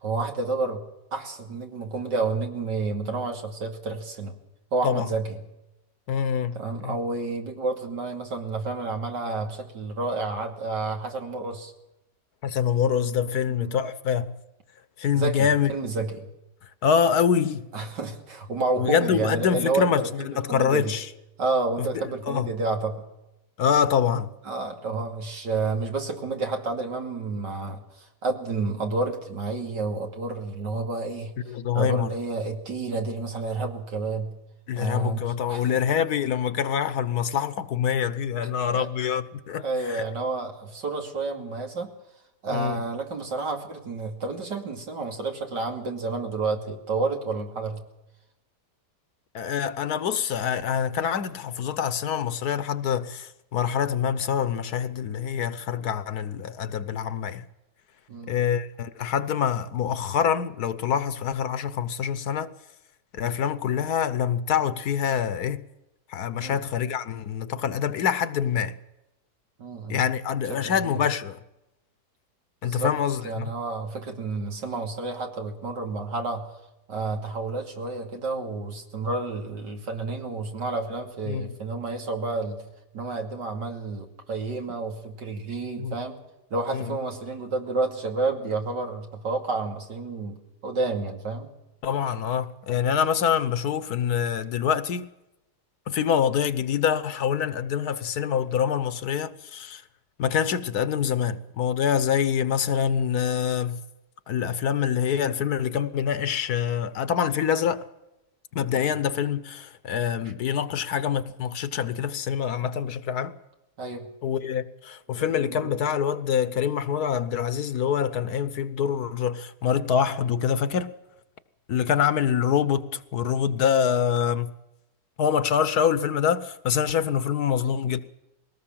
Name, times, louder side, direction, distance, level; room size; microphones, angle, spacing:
voice 1, 0.0-0.8 1.1-4.4 4.7-5.4 6.5-11.7 13.5-13.8 15.1-16.3 17.7-21.0 21.4-23.1 24.5-31.3 31.7-34.4 34.7-35.2 35.5-35.8 38.7-38.9 39.6-41.9 42.4-47.8 58.1-58.4 66.4-66.6 69.6-70.1 70.5-71.0 72.6-72.9 73.2-76.5 76.9-82.7 82.9-86.2 86.5-91.5 108.7-108.9 113.8-114.1 115.1-115.8, right 3 dB, 90° right, 3.3 m, -30 dB
voice 2, 6.1-7.0 12.4-14.4 15.0-15.7 16.8-17.7 18.8-21.1 21.9-22.5 23.6-24.3 31.5-32.1 34.7-40.0 42.5-42.8 49.3-57.4 58.3-62.5 63.1-65.6 66.1-68.7 69.9-71.4 72.6-73.5 81.3-81.5 85.8-86.0 86.7-87.0 91.8-95.0 95.9-99.8 100.2-103.8 104.3-107.8 108.5-113.3 114.2-120.9 121.7-124.5 125.2-128.0, left 8 dB, 65° left, 1.4 m, -25 dB
21.0 x 18.5 x 7.5 m
omnidirectional pair, 1.8 m